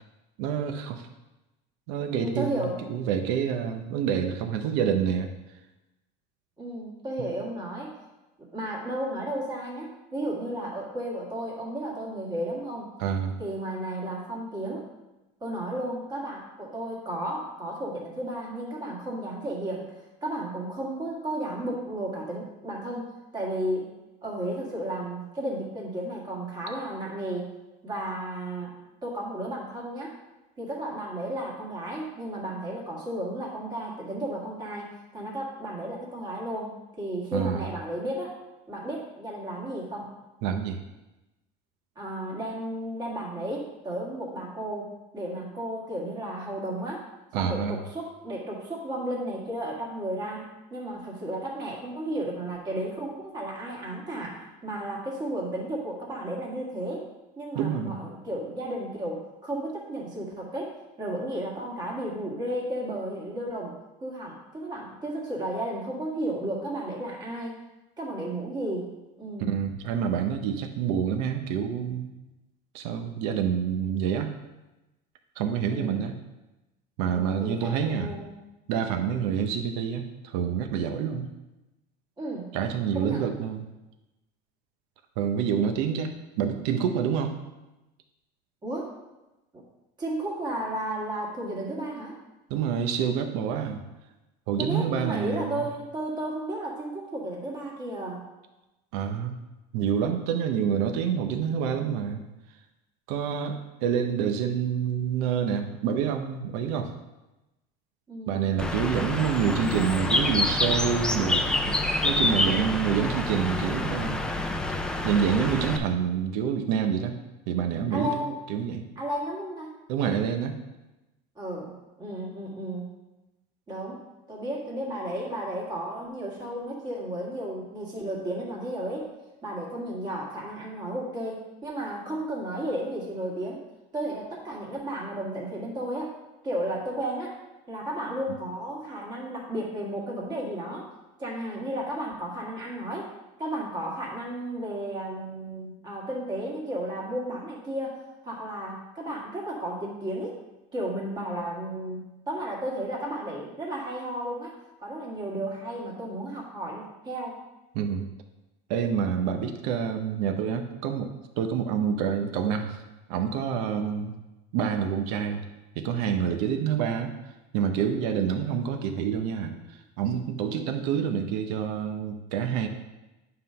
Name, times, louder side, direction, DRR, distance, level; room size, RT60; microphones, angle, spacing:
voice 1, 0.4-1.1 1.9-5.3 13.0-13.4 37.3-37.7 40.4-40.8 47.3-47.8 57.5-58.0 69.4-72.1 72.7-74.3 75.4-76.1 77.0-78.2 78.7-81.3 82.5-83.7 85.2-87.4 92.5-93.8 94.5-95.6 98.9-99.4 99.7-102.2 103.1-106.9 108.3-111.7 112.0-114.2 115.0-117.2 117.5-118.2 118.5-118.8 119.9-120.6 157.7-158.1 158.7-161.1 161.4-162.8 163.1-164.1 164.5-165.4 165.8-167.1 167.5-169.6 170.0-172.7, right 8 dB, 85° right, 5 dB, 0.8 m, -27 dB
voice 2, 2.1-2.8 6.6-7.9 8.5-12.9 13.4-14.9 15.4-23.9 24.2-27.5 27.8-28.8 29.0-30.2 30.6-38.4 38.7-40.1 42.0-47.0 47.3-57.0 57.4-63.7 64.0-67.6 68.0-68.9 69.2-69.6 75.7-76.1 77.1-78.3 82.2-82.5 82.9-83.2 88.6-88.9 89.5-89.6 90.0-92.2 94.6-98.3 108.1-108.8 117.9-118.4 119.0-119.7 121.4-122.9 123.7-124.0 124.3-129.0 129.4-133.6 133.9-136.1 136.4-137.4 137.7-140.9 141.2-143.1 143.4-150.4 150.7-157.4 163.8-164.0 170.4-170.9, right 1 dB, 20° right, -3 dB, 1.8 m, -33 dB
Bird, 108.6-115.8, left 2 dB, 5° left, 0.3 m, -27 dB
9.7 x 3.8 x 5.6 m, 1.0 s
cardioid pair, 170°, 19 cm